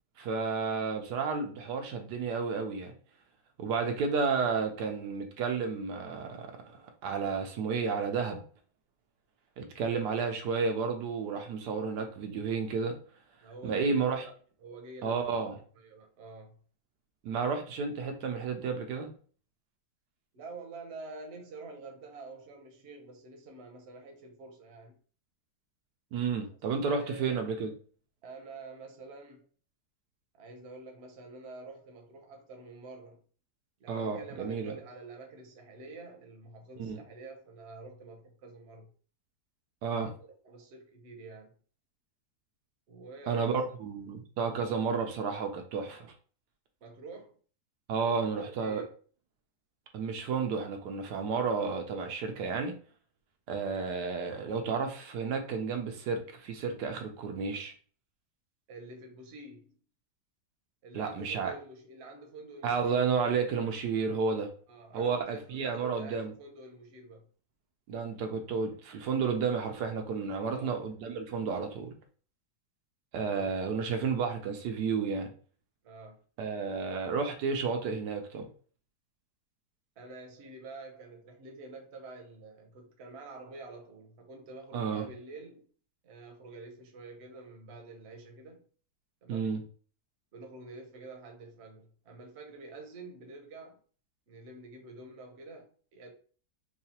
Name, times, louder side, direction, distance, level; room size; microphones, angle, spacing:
voice 1, 0.2-2.9 3.6-6.6 7.0-8.4 9.6-13.0 13.6-14.2 15.0-15.6 17.2-19.1 26.1-27.7 33.9-34.7 36.8-37.0 39.8-40.1 43.3-46.1 47.9-48.8 49.9-52.8 53.5-57.7 60.9-61.5 62.6-64.5 64.9-66.3 67.9-71.9 73.1-75.3 76.4-78.5 84.7-85.1 89.3-89.6, right 5 dB, 85° right, 1.2 m, -31 dB
voice 2, 13.4-14.3 14.6-15.3 15.7-16.6 20.3-25.0 26.8-27.4 28.2-29.4 30.4-33.2 33.8-38.9 39.9-40.1 40.4-41.5 42.9-43.6 46.8-47.4 48.0-48.2 48.6-48.9 58.7-59.8 60.8-63.0 64.7-67.3 70.4-70.8 73.3-73.5 75.8-76.2 80.0-85.6 86.0-88.6 89.2-89.5 90.3-93.8 94.3-96.1, right 3 dB, 50° right, 0.9 m, -48 dB
4.7 x 2.4 x 2.8 m
omnidirectional pair, 1.7 m